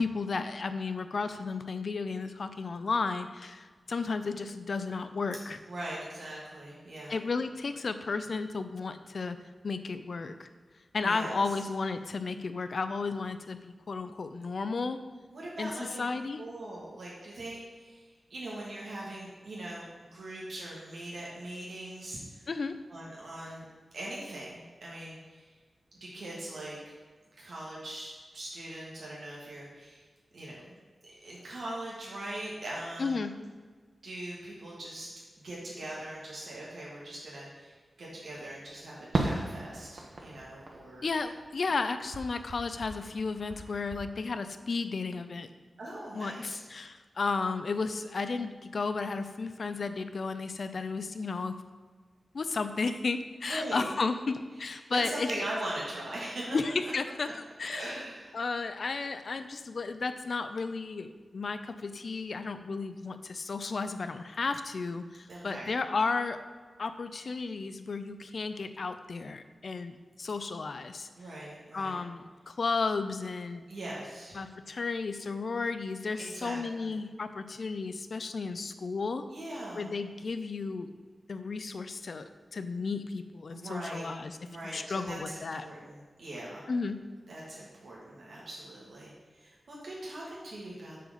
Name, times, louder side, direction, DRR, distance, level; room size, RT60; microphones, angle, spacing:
voice 1, 0.0-5.6 7.1-9.4 9.6-10.5 10.9-15.0 15.6-16.4 22.5-22.8 33.0-33.3 41.0-45.5 46.1-51.6 52.3-55.5 56.5-57.3 57.6-58.0 58.3-66.4 66.8-71.1 71.7-73.6 74.3-79.2 79.7-80.9 81.3-84.4 84.7-85.7 86.7-87.0, left 4 dB, 60° left, 10 dB, 0.5 m, -33 dB
voice 2, 5.7-7.2 11.0-11.6 15.3-16.1 16.4-22.5 22.9-23.7 23.9-25.5 26.0-26.8 27.4-30.0 30.3-30.6 31.0-33.2 34.0-35.1 35.4-41.1 45.8-46.6 53.5-53.9 54.6-56.6 57.6-58.4 65.3-65.8 71.2-72.0 73.7-74.3 76.2-76.9 79.3-79.9 83.5-84.1 84.4-86.6 87.3-91.0, right 1 dB, 75° right, -5 dB, 1.9 m, -41 dB
Fireworks, 39.1-41.8 42.1-44.0, right 2 dB, 55° right, 0.9 m, -36 dB
7.6 x 4.0 x 6.8 m, 1.5 s
wide cardioid pair, 75°, 0 cm